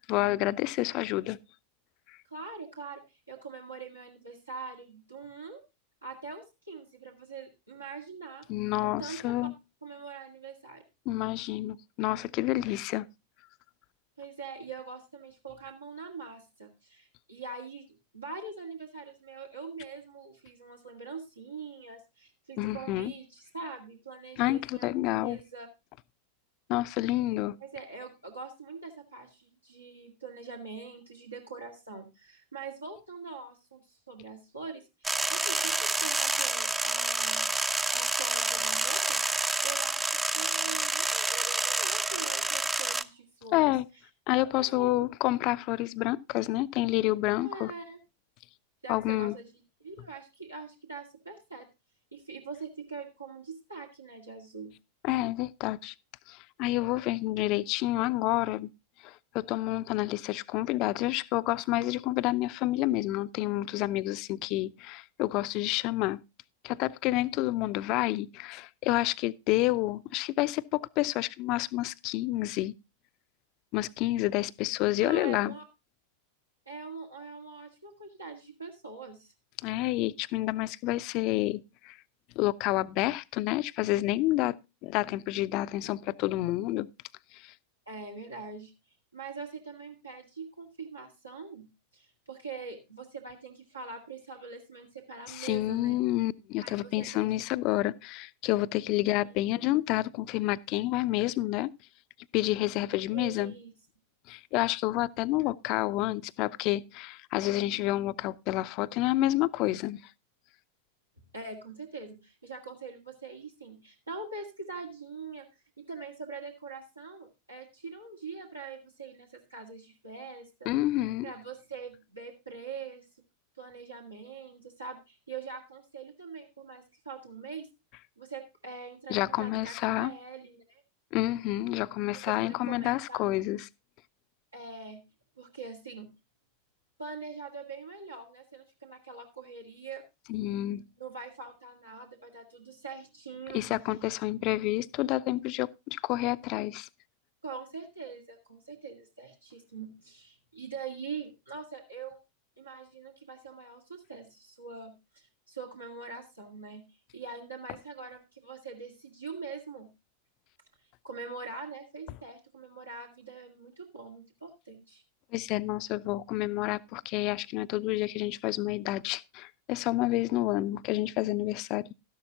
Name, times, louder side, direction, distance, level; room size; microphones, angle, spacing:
voice 1, 0.1-1.4 8.5-9.5 11.1-13.1 22.6-23.1 24.4-25.4 26.7-27.6 43.5-43.9 44.3-47.7 48.9-49.4 55.0-55.9 56.3-58.7 59.0-66.2 66.6-72.7 73.7-75.5 79.6-82.0 82.4-84.6 84.8-86.9 87.3-87.5 95.3-101.7 102.3-103.5 104.3-110.0 120.7-121.3 129.1-130.1 131.1-133.7 140.3-140.8 143.5-146.9 165.3-171.9, left 17 dB, 40° left, 0.5 m, -29 dB
voice 2, 2.3-3.0 3.3-5.6 6.0-8.5 8.8-9.2 9.8-10.8 14.2-25.7 27.6-37.5 37.9-40.0 40.3-43.8 44.6-44.9 47.4-48.0 48.8-49.5 49.8-51.7 52.1-54.7 75.0-75.6 76.7-79.3 87.9-88.7 89.1-91.7 91.9-96.0 96.6-97.3 99.2-99.3 103.1-103.7 111.3-115.5 115.8-120.7 121.2-123.1 123.6-127.7 128.2-130.8 132.3-133.4 134.5-135.0 135.4-136.1 137.0-140.0 141.0-144.0 147.4-152.2 152.6-156.8 157.1-159.9 161.0-165.0, right 4 dB, 80° right, 1.9 m, -43 dB
sound 1, 35.0-43.0, right 2 dB, 10° right, 0.5 m, -29 dB
13.0 x 11.0 x 2.8 m
figure-of-eight pair, 90°, 0 cm